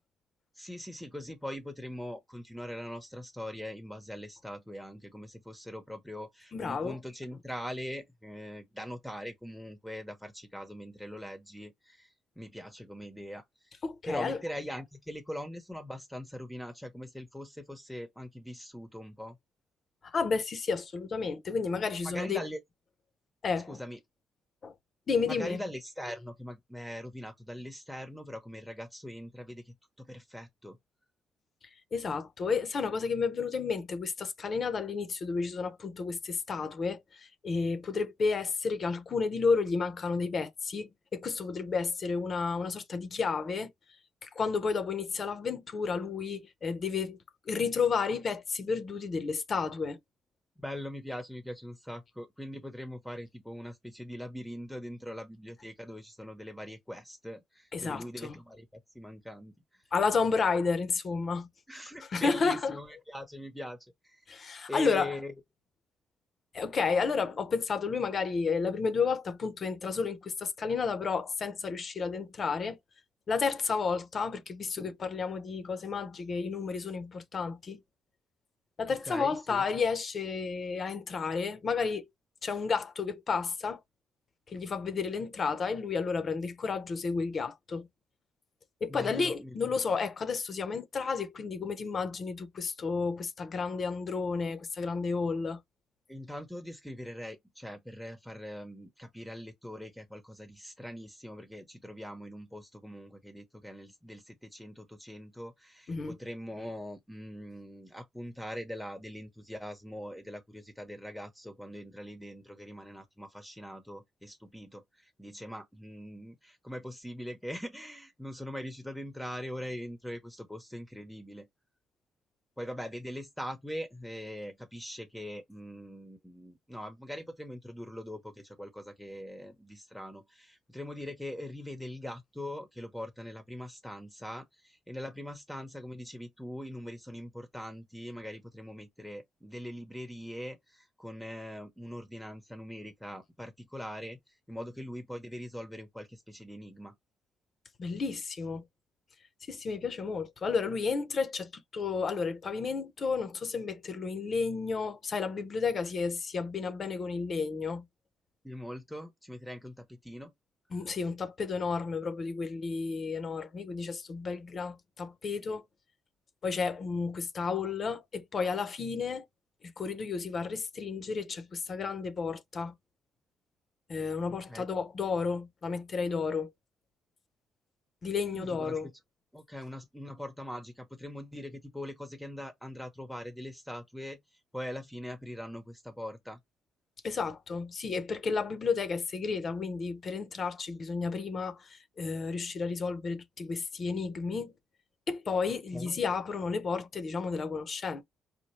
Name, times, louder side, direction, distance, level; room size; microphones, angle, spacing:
voice 1, 0.5-13.8 14.0-19.4 22.0-22.6 23.7-24.0 25.3-30.8 50.6-58.7 58.9-59.8 61.7-64.2 64.7-65.3 78.9-79.7 88.9-89.8 96.1-121.5 122.6-146.9 158.4-160.3 174.4-174.6 178.3-178.9 179.3-186.4 195.7-196.0, equal, 5° left, 0.9 m, -42 dB
voice 2, 6.5-7.0 13.8-14.4 20.0-22.4 23.4-23.8 24.6-24.7 25.1-25.6 31.9-43.7 44.2-47.2 47.5-50.0 57.7-58.4 59.9-61.5 62.1-62.8 64.3-65.1 66.5-72.8 73.3-77.8 78.8-82.1 82.4-83.8 84.5-87.9 88.8-95.6 105.9-106.1 147.8-148.6 149.5-157.8 160.7-165.6 166.4-169.2 169.6-172.7 173.9-176.5 178.0-178.9 187.0-194.5 195.1-198.0, left 5 dB, 45° left, 0.8 m, -32 dB
4.3 x 2.3 x 3.1 m
cardioid pair, 90°, 0 cm